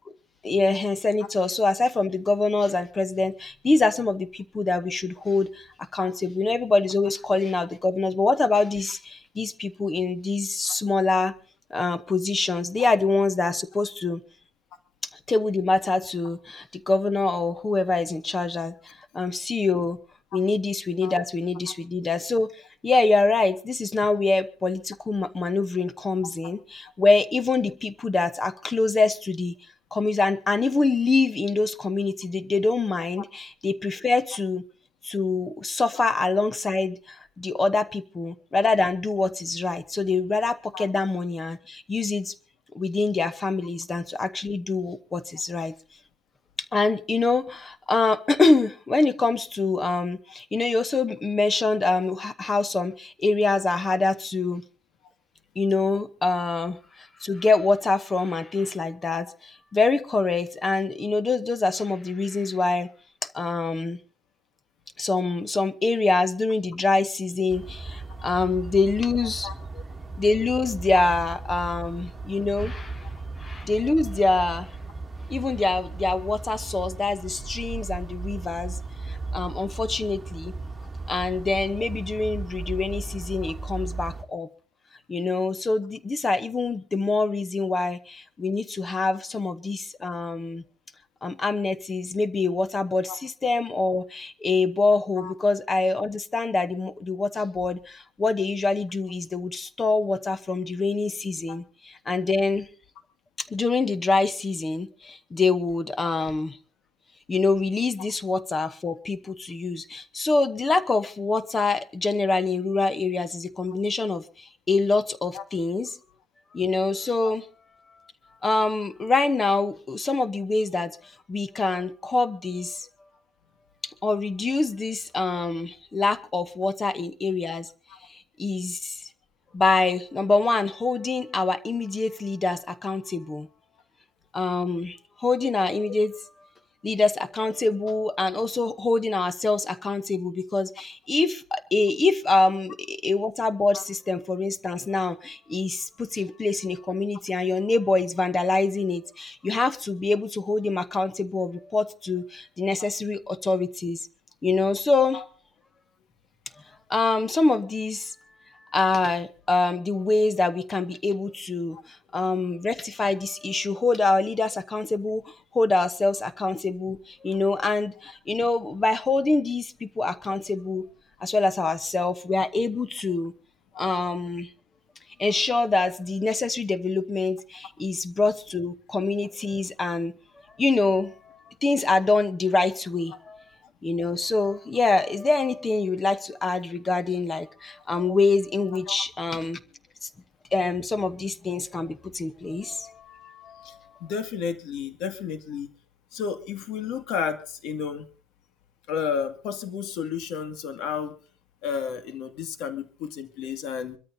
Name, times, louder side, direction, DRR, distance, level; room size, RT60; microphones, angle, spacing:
voice 1, 0.4-5.7 5.9-11.3 11.7-14.2 15.3-20.0 20.3-22.5 22.8-29.5 29.9-34.6 35.0-42.3 42.7-45.7 46.7-54.6 55.6-62.9 63.2-64.0 65.0-69.5 70.2-73.1 73.4-74.7 75.3-78.8 79.1-80.5 81.1-84.5 85.1-90.6 91.2-102.7 103.5-106.6 107.3-115.9 116.5-117.5 118.4-121.0 121.3-122.9 123.8-127.7 128.1-129.0 129.5-133.5 134.3-136.1 136.8-154.0 154.4-155.2 156.9-158.1 158.7-161.8 162.1-170.9 171.2-173.3 173.8-174.5 175.2-180.1 180.6-183.4 183.8-189.6 190.0-190.1 190.5-193.9, left 3 dB, 15° left, 13 dB, 0.9 m, -25 dB
sound 1, 67.5-84.2, right 3 dB, 5° right, 2.2 m, -36 dB
voice 2, 69.4-69.8 83.4-83.5 93.1-93.2 95.2-95.3 101.5-101.6 113.7-113.8 115.3-115.4 127.9-128.0 143.7-143.8 152.8-152.9 155.1-155.2 161.7-161.8 188.9-189.0 193.6-193.7 194.0-195.7 196.1-198.1 198.9-201.1 201.6-204.0, left 7 dB, 60° left, 8 dB, 2.1 m, -32 dB
25.5 x 13.5 x 2.7 m, 0.39 s
cardioid pair, 180°, 0 cm